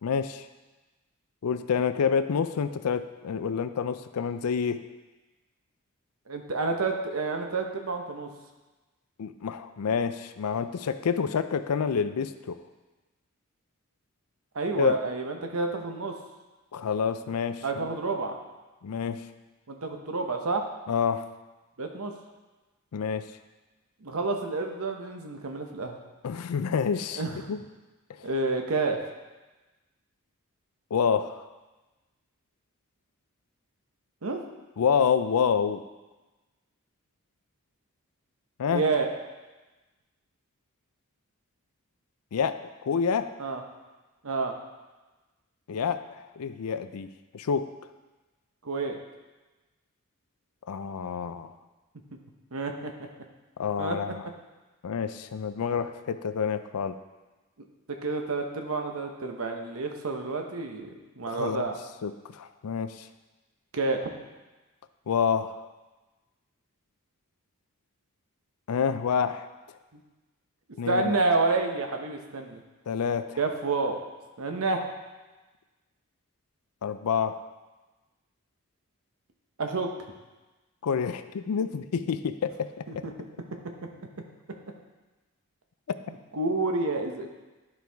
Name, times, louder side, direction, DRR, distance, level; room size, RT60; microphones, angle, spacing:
voice 1, 0.0-0.5 1.4-4.8 9.2-12.6 14.8-15.0 16.7-17.9 18.8-19.2 20.9-21.3 22.9-23.3 26.2-27.2 27.5-27.6 30.9-31.5 34.8-35.8 38.6-38.8 42.3-43.3 45.7-46.0 46.4-47.7 50.7-51.5 53.6-54.3 54.8-57.0 61.3-61.7 62.0-63.1 65.1-65.7 68.7-69.5 70.8-71.1 72.9-73.4 76.8-77.4 80.8-83.0, left 6 dB, 90° left, 11 dB, 0.4 m, -28 dB
voice 2, 6.3-8.3 14.5-16.2 17.6-18.4 19.7-20.7 21.8-22.1 24.0-26.0 27.1-27.5 28.2-29.0 34.2-34.4 38.7-39.1 43.4-43.6 44.2-44.5 48.6-49.0 52.5-53.1 53.8-54.3 57.6-60.9 61.2-61.8 63.7-64.1 70.9-72.6 73.4-74.0 74.4-74.8 79.6-79.9 82.9-83.1 83.8-83.9 86.1-87.3, right 3 dB, 75° right, 4 dB, 0.9 m, -29 dB
11.5 x 4.6 x 3.4 m, 1.2 s
head